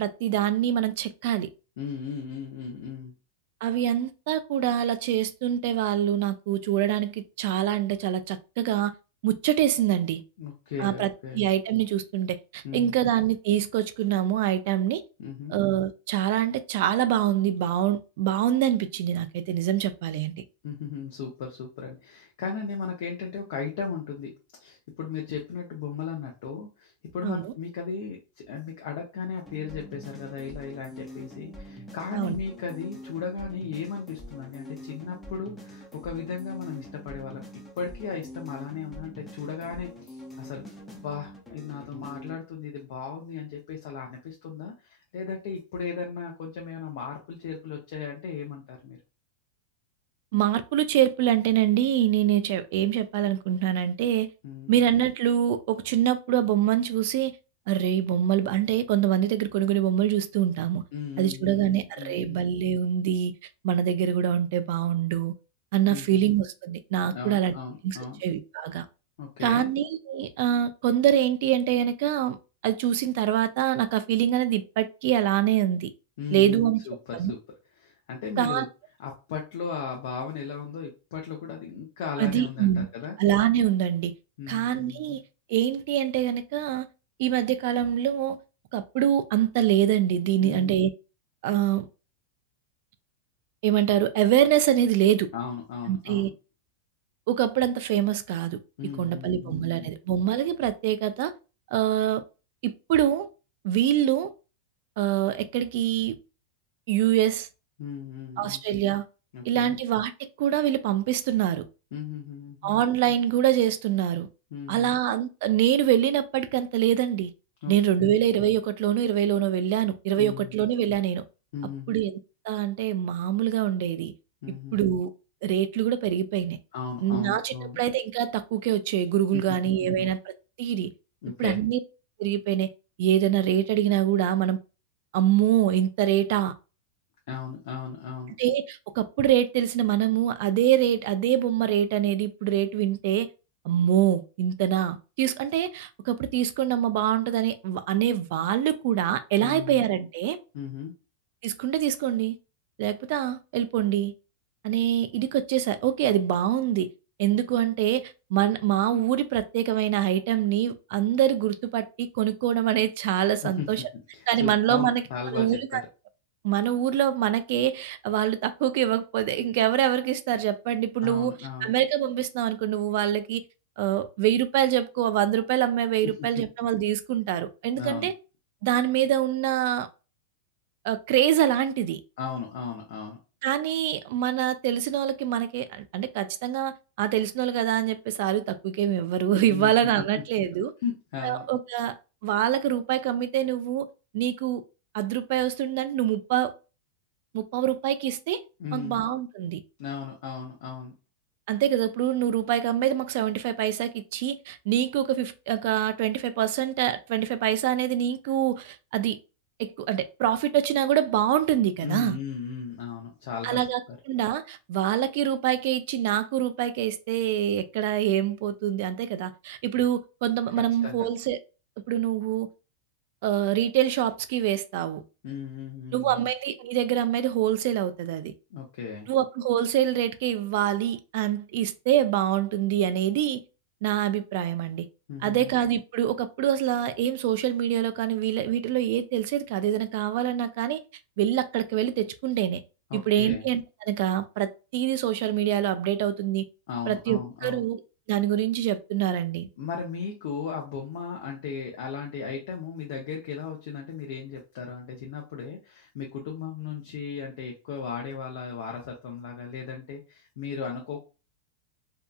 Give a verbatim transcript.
ప్రతిదాన్ని మనం చెక్కాలి. హ్మ్. హ్మ్. హ్మ్. హ్మ్. హ్మ్. అవి అంతా కూడా అలా చేస్తుంటే వాళ్ళు నాకు చూడడానికి చాలా అంటే చాలా చక్కగా ముచ్చటేసిందండి. ఓకే. ఆ ఓకే. ప్రతి ఐటెమ్‌ని చూస్తుంటే. హ్మ్. ఇంకా దాన్ని తీసుకొచ్చుకున్నాము ఐటెమ్‌ని. హుహు. ఆహ్, చాలా అంటే చాలా బావుంది. బావుం బావుందనిపించింది నాకైతే నిజం చెప్పాలి అంటే. హుహుహు. సూపర్. సూపర్ అండి. కానండి మనకేంటంటే ఒక ఐటెమ్ ఉంటుంది. ఇప్పుడు మీరు చెప్పినట్టు బొమ్మలన్నట్టు ఇప్పుడు మన అవును. మీకది చ్ మీకు అడగగానే ఆ పేరు చెప్పేసారు కదా! ఇలా ఇలా అని చెప్పేసి. కానీ అవును. మీకది చూడగానే ఏమనిపిస్తుందండి? అంటే చిన్నప్పుడు ఒక విధంగా మనం ఇష్టపడేవాళ్ళం. ఇప్పటికీ ఆ ఇష్టం అలానే ఉందా? అంటే చూడగానే అసలు అబ్బా! ఇది నాతో మాట్లాడుతుంది. ఇది బావుంది అని చెప్పేసి అలా అనిపిస్తుందా? లేదంటే ఇప్పుడేదన్నా కొంచెం ఏమైనా మార్పులు చేర్పులు వచ్చాయంటే ఏమంటారు మీరు? మార్పులు, చేర్పులంటేనండి నేను చె ఏం చెప్పాలనుకుంటున్నానంటే, హ్మ్. మీరన్నట్లు ఒక చిన్నప్పుడు ఆ బొమ్మను చూసి, అర్రే! ఈ బొమ్మలు బ అంటే కొంతమంది దగ్గర కొన్ని కొన్ని బొమ్మలు చూస్తూ ఉంటాము. హ్మ్. అది హ్మ్. హ్మ్. చూడగానే హ్మ్. అర్రే! హ్మ్. భలే ఉంది. మన దగ్గర గూడా ఉంటే బావుండు అన్న హుహు. ఫీలింగొస్తుంది. నాకు కూడా అవును. అలాంటి అవును. అవును. ఫీలింగ్సొచ్చేవి బాగా. ఓకే. కానీ ఆహ్, కొందరేంటి అంటే గనక అది చూసిన తర్వాత నాకు ఆ ఫీలింగనేది ఇప్పటికి అలానే ఉంది. లేదు హ్మ్. అని సూపర్. చెప్పను. సూపర్. అంటే మీరు కానీ అప్పట్లో ఆ భావన ఎలా ఉందో ఇప్పట్లో కూడా అది ఇంకా అది అలానే హ్మ్. ఉందంటారు కదా! అలానే ఉందండి. హ్మ్. హ్మ్. కానీ ఏంటి అంటే గనక ఈ మధ్య కాలంలో ఒకప్పుడు అంత లేదండి. దీని హుహు. అంటే ఆహ్, ఏమంటారు అవేర్‌నెస్ అనేది లేదు. అవును. అవును. అంటే అవును. ఒకప్పుడు అంత ఫేమస్ కాదు. ఈ హ్మ్. హ్మ్. కొండపల్లి హ్మ్. హ్మ్. బొమ్మలనేది. బొమ్మలకి ప్రత్యేకత ఆహ్, ఇప్పుడు వీళ్ళు ఆహ్, ఎక్కడికి యూఎస్, హ్మ్. హ్మ్. హ్మ్. Australia okay. ఇలాంటి వాటికి కూడా వీళ్ళు పంపిస్తున్నారు. హుహుహుహుహు. ఆన్‌లైన్ గూడా జేస్తున్నారు. హుహు. అలా అంత నేను వెళ్ళినప్పటికి అంత లేదండి. నేను ఓకే. రెండు వేల ఇరవై ఒకటిలోనో, ఇరవైలోనో వెళ్ళాను. హ్మ్. 21లోనే వెళ్ళా నేను. అప్పుడు హుహుహు. ఎంత అంటే మామూలుగా ఉండేది. హుహు. ఇప్పుడు రేట్లు గూడా పెరిగిపోయినాయి. అవును. నా అవును. అవును. చిన్నప్పుడైతే ఇంకా తక్కువకే వచ్చేయి. గురుగులు గానీ, హుహుహుహుహు. ఏవైనా ప్రతీది. ఇప్పుడు ఓకే. అన్నీ పెరిగిపోయినాయి. ఏదైనా రేట్ అడిగినా గూడా మనం అమ్మో! ఇంత రేటా? అవును. అవును. అవును. అంటే ఒకప్పుడు రేట్ తెలిసిన మనము అదే రేట్ అదే బొమ్మ రేటనేది ఇప్పుడు రేట్ వింటే, అమ్మో! ఇంతనా? తీస్ అంటే ఒకప్పుడు తీసుకోండమ్మా బావుంటదని వ అనే వాళ్ళు కూడా ఎలా హ్మ్. అయిపోయారంటే, హుహు. తీసుకుంటే తీసుకోండి. లేకపోతే ఆ! ఎళ్ళిపోండి. అనే ఇదికొచ్చేసారు. ఓకే. అది బావుంది. ఎందుకు అంటే మన మా ఊరి ప్రత్యేకమైన ఐటెమ్‌ని అందరూ గుర్తుపట్టి కొనుక్కోవడం అనేది చాలా సంతోషం. కానీ సో మనలో అవును. మనకి చాలా మన బా ఊరి చెప్పారు. మన ఊర్లో మనకే వాళ్ళు తక్కువకి ఇవ్వకపోతే ఇంకెవరు ఎవరికిస్తారు చెప్పండి. ఇప్పుడు నువ్వు అవును. అవును. అమెరికా పంపిస్తున్నావనుకో నువ్వు వాళ్ళకి ఆహ్, రూ. వెయ్యి చెప్పుకో రూ. వంద అమ్మాయి రూ. వెయ్యి చెప్పినా వాళ్ళు తీసుకుంటారు. ఎందుకంటే అవును. దాని మీద ఉన్న ఆహ్, క్రేజ్ అలాంటిది. అవును. అవును. అవును. కానీ మన తెలిసినోళ్ళకి మనకి అన్ అంటే ఖచ్చితంగా ఆ! తెలిసినోళ్ళు గదా! అని చెప్పేసి ఆళ్ళు తక్కువకేమి ఇవ్వరు. ఇవ్వాలని అనట్లేదు. ఆహ్, అవును. ఒక వాళ్ళకి రూపాయికి అమ్మితే నువ్వు నీకు రూ. పది వస్తుందంటే నువ్వు ముప్పా ముప్పావు రూపాయికి ఇస్తే మాకు హ్మ్. బావుంటుంది. అవును. అవును. అవును. అంతే కదా! ఇప్పుడు నువ్వు రూపాయికి అమ్మేది మాకు డెబ్బై ఐదు పైసాకిచ్చి నీకు ఒక ఫిఫ్ ఒక ఇరవై ఐదు పర్సెంట్ ఇరవై ఐదు పైసా అనేది నీకు అది ఎక్కువ అంటే ప్రాఫిట్ వచ్చినా గూడా బావుంటుంది కదా! హ్మ్. హ్మ్. హ్మ్. అవును. చాలా బా అలా చెప్పారు. గాకోకుండా వాళ్ళకి రూపాయికే ఇచ్చి నాకు రూపాయికే ఇస్తే ఎక్కడ ఏం పోతుంది? అంతే కదా! ఇప్పుడు కొంత మనం ఖచ్చితంగా. హోల్‌సే ఇప్పుడు నువ్వు ఆహ్, రీటైల్ షాప్స్‌కి వేస్తావు. హ్మ్. హ్మ్. హ్మ్. నువ్వు హ్మ్. అమ్మేది నీ దగ్గర అమ్మేది హోల్‌సేల్ అవుతదది. ఓకే. నువ్వప్పుడు హోల్‌సేల్ రేట్‌కే ఇవ్వాలి అన్ ఇస్తే బావుంటుంది అనేది నా అభిప్రాయం అండి. అదే హుహుహు. కాదు ఇప్పుడు ఒకప్పుడు అసల ఏం సోషల్ మీడియాలో కానీ వీళ్ళ వీటిలో ఏది తెలిసేది కాదు. ఏదైనా కావాలన్నా కానీ వెళ్లి అక్కడికి వెళ్లి తెచ్చుకుంటేనే. ఓకే. ఇప్పుడేంటి అంటే గనక ప్రతీదీ సోషల్ మీడియాలో అప్‌డేట్ అవుతుంది. అవును. ప్రతి అవును. ఒక్కరు అవును. దాని గురించి చెప్తున్నారండి. మరి మీకు ఆ బొమ్మ అంటే అలాంటి ఐటెము మీ దగ్గరికెలా వచ్చిందంటే మీరేం జెప్తారు? అంటే చిన్నప్పుడే మీ కుటుంబం నుంచి అంటే ఎక్కువ వాడేవాళ్ళా వారసత్వంలాగా? లేదంటే మీరు అనుకో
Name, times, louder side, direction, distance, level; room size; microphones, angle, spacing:
voice 1, 0.0-1.5 3.6-8.9 9.2-10.2 10.8-15.0 15.5-20.3 27.2-27.5 32.1-32.4 50.3-54.3 54.7-57.3 57.7-60.8 61.2-63.3 63.6-65.3 65.7-67.5 67.8-68.9 69.4-72.4 72.6-75.9 76.3-76.8 77.1-77.3 78.4-78.6 82.2-82.9 83.2-84.1 84.5-85.2 85.5-86.9 87.2-88.4 88.7-90.9 91.4-91.9 93.6-95.3 95.9-96.3 97.3-98.6 99.0-101.3 101.7-102.2 102.6-103.3 103.6-104.3 105.0-106.2 106.9-107.5 108.4-109.0 109.4-110.1 110.4-111.6 112.6-114.3 114.7-117.3 117.7-121.2 121.9-122.2 122.4-124.1 124.7-125.1 125.4-126.6 127.0-130.2 130.6-130.9 131.4-131.8 132.2-132.7 133.0-134.6 135.1-136.5 138.4-143.3 143.6-150.4 151.4-152.4 152.8-154.1 154.6-156.9 157.2-163.8 164.3-165.0 165.3-165.8 166.4-171.3 171.6-173.4 173.8-178.1 178.6-179.9 180.8-182.0 183.4-190.7 191.2-192.0 192.2-193.9 194.1-194.6 194.9-196.5 197.3-198.4 198.7-199.6 201.5-209.2 209.6-212.2 213.4-213.8 214.1-221.4 221.9-222.5 223.2-225.0 225.9-228.3 229.1-233.4 233.8-234.9 235.2-240.8 241.2-242.6 242.9-243.6 243.9-246.4 246.9-247.8 248.1-249.5, right 11 dB, 60° right, 0.3 m, -25 dB
voice 2, 1.8-3.1 10.4-11.4 12.6-12.9 15.2-15.6 20.6-24.3 24.6-37.5 37.8-40.6 40.9-49.0 54.4-54.8 60.9-62.4 65.9-66.3 67.1-68.2 69.2-69.7 76.2-77.4 77.8-78.7 79.0-83.2 84.4-85.2 90.4-90.8 95.3-96.3 98.8-99.9 107.8-108.6 109.3-109.7 111.9-112.8 114.5-114.9 117.6-118.1 120.2-120.5 121.5-122.0 124.4-124.9 126.7-127.8 129.3-130.1 131.2-131.6 137.3-138.4 149.4-149.8 150.5-150.9 163.4-165.8 171.0-171.7 176.0-176.3 177.7-178.1 182.2-183.2 189.5-190.2 190.8-191.4 198.6-199.0 199.8-200.9 211.8-213.6 213.9-214.0 220.8-221.1 225.2-226.3 228.5-229.1 235.1-235.5 242.9-243.5 246.7-247.7 249.6-261.0, left 6 dB, 70° left, 0.6 m, -36 dB
sound 1, 29.5-42.4, equal, 10° left, 0.5 m, -44 dB
2.7 x 2.3 x 2.3 m
supercardioid pair, 145°, 0 cm